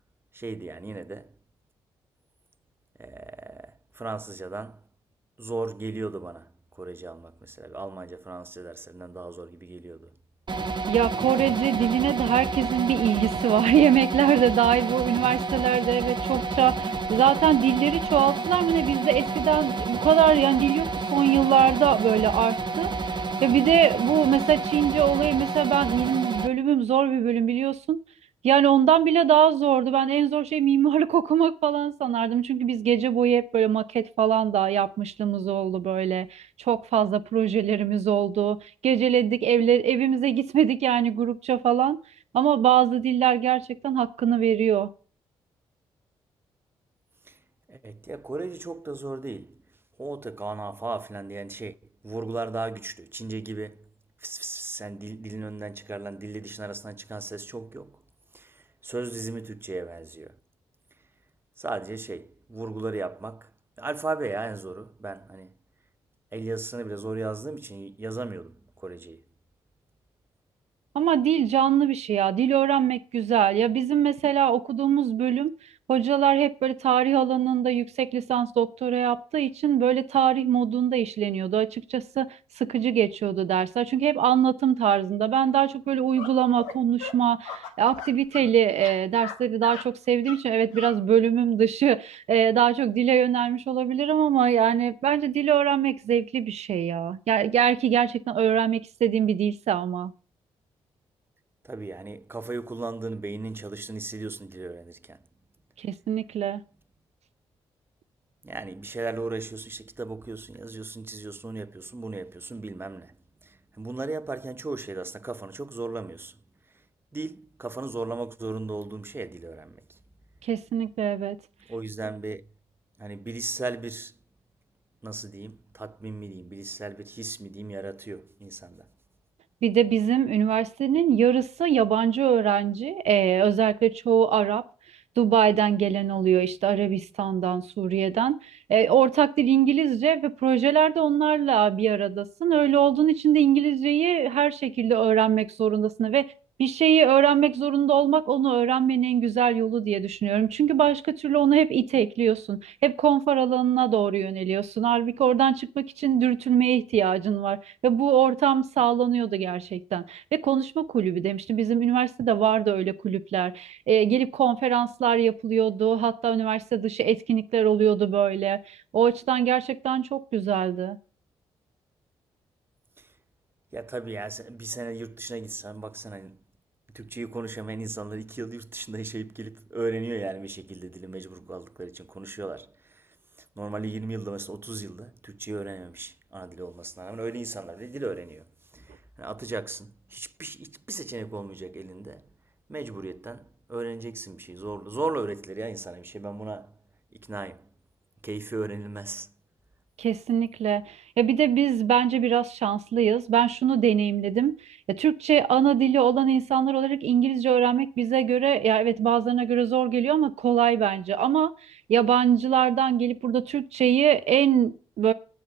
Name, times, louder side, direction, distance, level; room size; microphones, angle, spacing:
voice 1, 0.3-1.3 3.0-4.8 5.4-10.1 47.2-47.4 47.7-49.6 50.0-51.7 52.0-53.9 54.2-58.0 58.3-60.4 61.6-63.5 63.8-65.5 66.3-69.2 101.6-105.2 108.4-113.1 113.4-116.4 117.1-120.0 121.7-122.4 123.0-124.1 125.0-128.9 173.0-173.1 173.7-176.4 176.9-183.1 183.6-188.5 188.7-192.3 192.7-196.8 197.2-197.7 198.2-199.3, right 3 dB, 20° right, 0.7 m, -36 dB
sound 1, 10.5-26.5, right 4 dB, 40° right, 1.2 m, -30 dB
voice 2, 10.9-22.9 23.4-28.0 28.4-42.0 42.3-44.9 70.9-75.5 75.9-82.3 82.6-100.1 105.8-106.6 120.4-121.4 129.6-134.6 135.2-138.4 138.7-146.3 146.6-157.6 157.8-171.0 200.0-211.5 211.9-215.1, right 9 dB, 60° right, 0.6 m, -22 dB
sound 2, 86.2-86.3 86.6-86.7 87.0-87.1 87.4-88.5 88.7-89.4 89.6-89.9 90.2-90.4 90.7-91.0, left 7 dB, 80° left, 1.2 m, -37 dB
8.3 x 7.6 x 6.8 m
hypercardioid pair, 40°, 12 cm